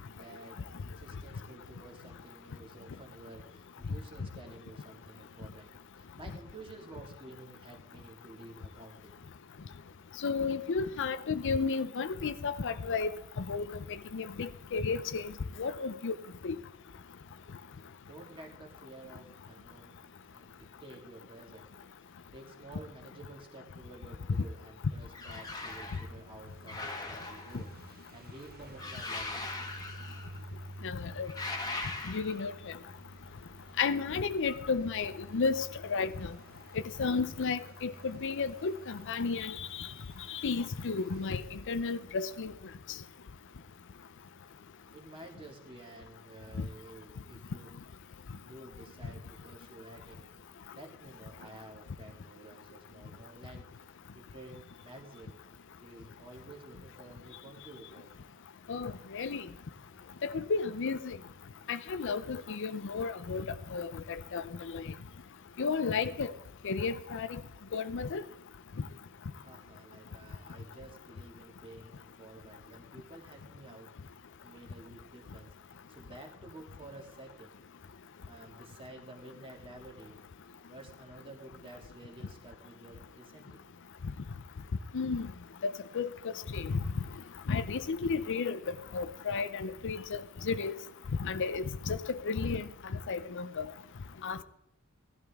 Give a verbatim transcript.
and it just gets me towards something new. So syempre, intuition is telling you something important. My intuition was screaming at me to leave accounting. So, if you had to give me one piece of advice about making a big career change, what would you be? Don't let the fear of unknown dictate your present. Take small, manageable steps toward your goal and trust that you will figure out the rest as you go. And leave the midnight level. Uh, Duly noted. I'm adding it to my list right now. It sounds like it could be a good companion piece to my internal wrestling match. It might just be, and uh, if you do decide to pursue writing, let me know. I have a friend who runs a small online literary magazine. He is always looking for a new contributor. Oh, really? That would be amazing. I had love to hear more about uh, that down the line. You are like a career fairy godmother? Haha, like uh, I just believe in paying it forward. When people help me out, it made a huge difference. So back to book for a second. Um, beside the Midnight Library, what's another book that's really stuck with you recently? Hmm, that's a good question. I recently read uh, Pride and Prejudice, and it's just as brilliant as I remember. As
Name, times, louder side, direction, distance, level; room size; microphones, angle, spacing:
voice 1, 0.1-0.6 0.9-9.2 10.1-10.2 18.1-19.9 20.3-21.7 22.0-29.6 43.6-43.8 44.9-47.7 48.4-50.3 50.7-53.9 54.1-55.4 55.8-58.1 69.4-73.9 74.4-77.5 78.3-80.2 80.7-83.7, right 2 dB, 25° right, 2.1 m, -51 dB
voice 2, 10.2-13.1 13.4-13.6 14.1-15.2 15.6-16.1 16.4-16.6 30.8-31.3 32.1-32.5 33.8-36.3 37.0-39.9 40.3-42.5 58.7-59.4 60.2-61.2 61.7-63.4 63.7-64.4 64.7-64.8 65.6-66.3 66.6-67.4 67.7-68.2 84.9-85.3 85.6-86.1 86.5-86.8 87.5-88.6 88.9-90.7 91.2-92.6 93.1-93.7 94.2-94.4, left 5 dB, 60° left, 0.5 m, -33 dB
sound 1, 25.1-26.1 26.7-27.7 28.8-30.4 31.3-32.5, left 2 dB, 20° left, 1.5 m, -40 dB
sound 2, 25.4-42.8, right 1 dB, 45° right, 0.9 m, -52 dB
16.0 x 12.5 x 3.6 m
head